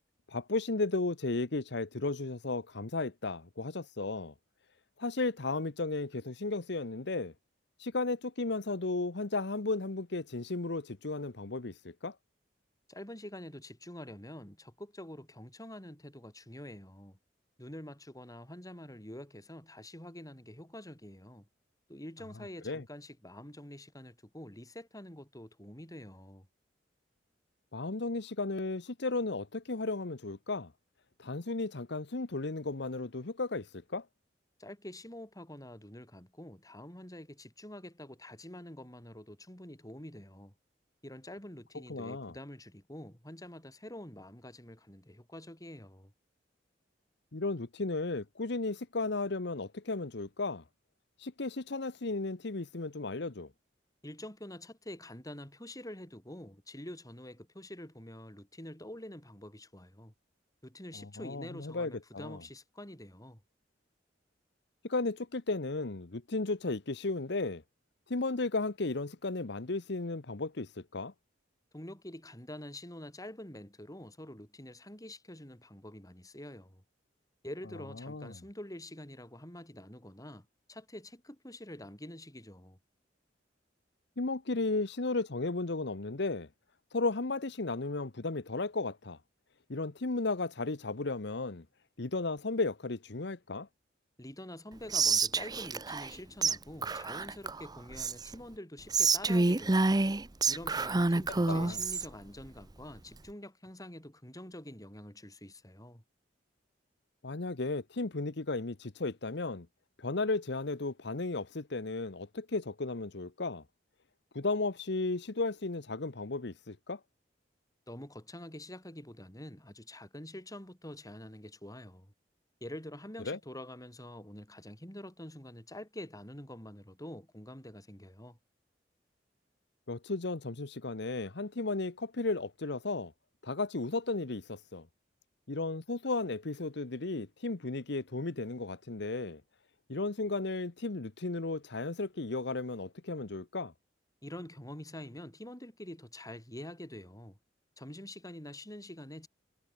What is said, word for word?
바쁘신데도 제 얘기 잘 들어주셔서 감사했다고 하셨어. 사실 다음 일정에 계속 신경 쓰였는데 시간에 쫓기면서도 환자 한 분 한 분께 진심으로 집중하는 방법이 있을까? 짧은 시간에도 집중하려면 적극적으로 경청하는 태도가 중요해요. 눈을 맞추거나 환자 말을 요약해서 다시 확인하는 게 효과적이에요. 또 일정 아, 사이에 그래. 잠깐씩 마음 정리 시간을 두고 리셋하는 것도 도움이 돼요. 마음 정리 시간을 실제로는 어떻게 활용하면 좋을까? 단순히 잠깐 숨 돌리는 것만으로도 효과가 있을까? 짧게 심호흡하거나 눈을 감고 다음 환자에게 집중하겠다고 다짐하는 것만으로도 충분히 도움이 돼요. 이런 짧은 루틴이 뇌의 그렇구나. 부담을 줄이고 환자마다 새로운 마음가짐을 갖는 데 효과적이에요. 이런 루틴을 꾸준히 습관화하려면 어떻게 하면 좋을까? 쉽게 실천할 수 있는 팁이 있으면 좀 알려줘. 일정표나 차트에 간단한 표시를 해두고 진료 전후에 그 표시를 보며 루틴을 떠올리는 방법이 좋아요. 루틴을 십 초 어, 이내로 한번 정하면 부담 해봐야겠다. 없이 습관이 돼요. 시간에 쫓길 때는 루틴조차 잊기 쉬운데 팀원들과 함께 이런 습관을 만들 수 있는 방법도 있을까? 동료끼리 간단한 신호나 짧은 멘트로 서로 루틴을 상기시켜주는 방법이 많이 쓰여요. 예를 들어 잠깐 아, 숨 돌릴 시간이라고 한마디 나누거나 차트에 체크 표시를 남기는 식이죠. 팀원끼리 신호를 정해본 적은 없는데 서로 한마디씩 나누면 부담이 덜할 것 같아. 이런 팀 문화가 자리 잡으려면 리더나 선배 역할이 중요할까? 리더나 선배가 먼저 짧은 루틴을 Streetlights 실천하고 자연스럽게 공유하면 Chronicles. 팀원들도 쉽게 따라하게 돼요. Streetlights 이런 경험이 전체의 Chronicles. 심리적 안정감과 집중력 향상에도 긍정적인 영향을 줄 수 있어요. 만약에 팀 분위기가 이미 지쳐 있다면 변화를 제안해도 반응이 없을 때는 어떻게 접근하면 좋을까? 부담 없이 시도할 수 있는 작은 방법이 있을까? 너무 거창하게 시작하기보다는 아주 작은 실천부터 제안하는 게 좋아요. 예를 들어 한 명씩 그래? 돌아가면서 오늘 가장 힘들었던 순간을 짧게 나누는 것만으로도 공감대가 생겨요. 며칠 전 점심시간에 한 팀원이 커피를 엎질러서 다 같이 웃었던 일이 있었어. 이런 소소한 에피소드들이 팀 분위기에 도움이 되는 것 같은데, 이런 순간을 팀 루틴으로 자연스럽게 이어가려면 어떻게 하면 좋을까? 이런 경험이 쌓이면 팀원들끼리 더 잘 이해하게 돼요. 점심시간이나 쉬는 시간에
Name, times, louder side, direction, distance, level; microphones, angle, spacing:
voice 1, 0.3-4.3 5.0-7.3 7.8-12.1 22.6-22.8 27.7-30.7 31.2-34.0 41.9-42.3 47.3-50.6 51.2-53.5 61.0-62.4 64.8-67.6 68.1-71.1 78.0-78.4 84.2-86.5 86.9-89.2 89.7-91.6 92.0-93.7 101.5-101.8 107.2-109.7 110.0-113.6 114.3-117.0 123.2-123.4 129.9-133.1 133.4-134.9 135.5-139.4 139.9-143.7, left 3 dB, 65° left, 1.1 m, -34 dB
voice 2, 12.9-17.2 17.6-21.5 21.9-26.5 34.6-40.5 41.0-46.1 54.0-60.1 60.6-63.4 71.7-76.8 77.4-82.8 94.2-100.0 100.5-106.0 117.9-122.1 122.6-128.4 144.2-147.4 147.8-149.3, left 1 dB, 20° left, 6.6 m, -47 dB
Whispering, 94.9-96.1 96.4-96.6 96.8-98.3 98.9-102.1, right 3 dB, 20° right, 0.7 m, -28 dB
head